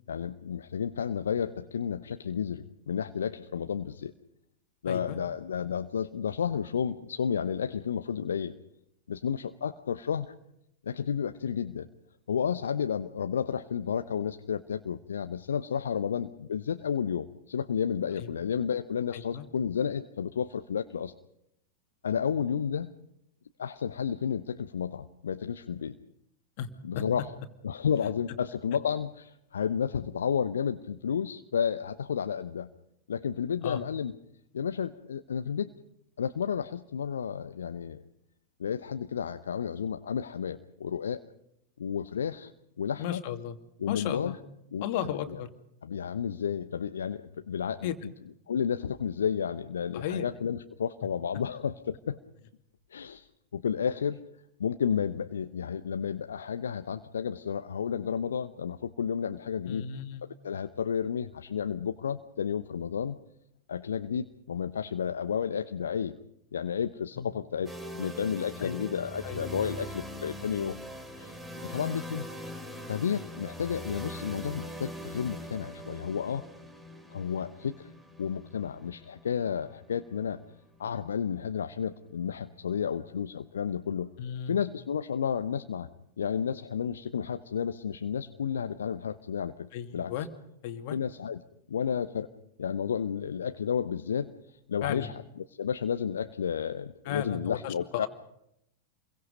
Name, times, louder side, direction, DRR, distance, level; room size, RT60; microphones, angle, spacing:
voice 1, 0.1-4.1 4.8-8.6 9.1-10.3 10.8-11.9 12.3-21.1 22.0-22.9 23.6-26.0 26.8-27.3 27.6-32.7 33.1-34.1 34.5-35.7 36.2-38.0 38.6-41.2 41.8-42.5 42.8-43.2 43.8-44.4 44.7-44.8 45.8-48.1 48.5-52.2 52.9-53.3 53.5-54.2 54.6-59.9 60.2-63.2 63.7-66.1 66.5-70.8 71.2-71.4 71.6-72.3 72.9-76.4 77.1-77.9 78.2-80.4 80.8-84.1 84.5-85.9 86.2-89.7 89.9-90.1 90.9-91.4 91.7-92.3 92.6-98.1, left 7 dB, 65° left, 9 dB, 0.9 m, -32 dB
voice 2, 4.8-5.2 18.2-18.3 19.1-19.5 26.6-26.7 26.9-27.0 28.0-28.1 33.6-33.8 43.0-43.6 43.9-44.4 44.8-45.5 47.8-48.0 49.9-50.2 59.7-60.2 67.2-67.3 68.6-68.8 69.2-69.4 84.2-84.5 89.7-90.3 90.6-91.0 94.8-95.1 97.0-98.1, left 10 dB, 50° left, 7 dB, 2.4 m, -35 dB
sound 1, 67.7-81.5, equal, 10° right, 3.4 m, -42 dB
28.5 x 22.5 x 5.3 m, 0.79 s
figure-of-eight pair, 90°, 0 cm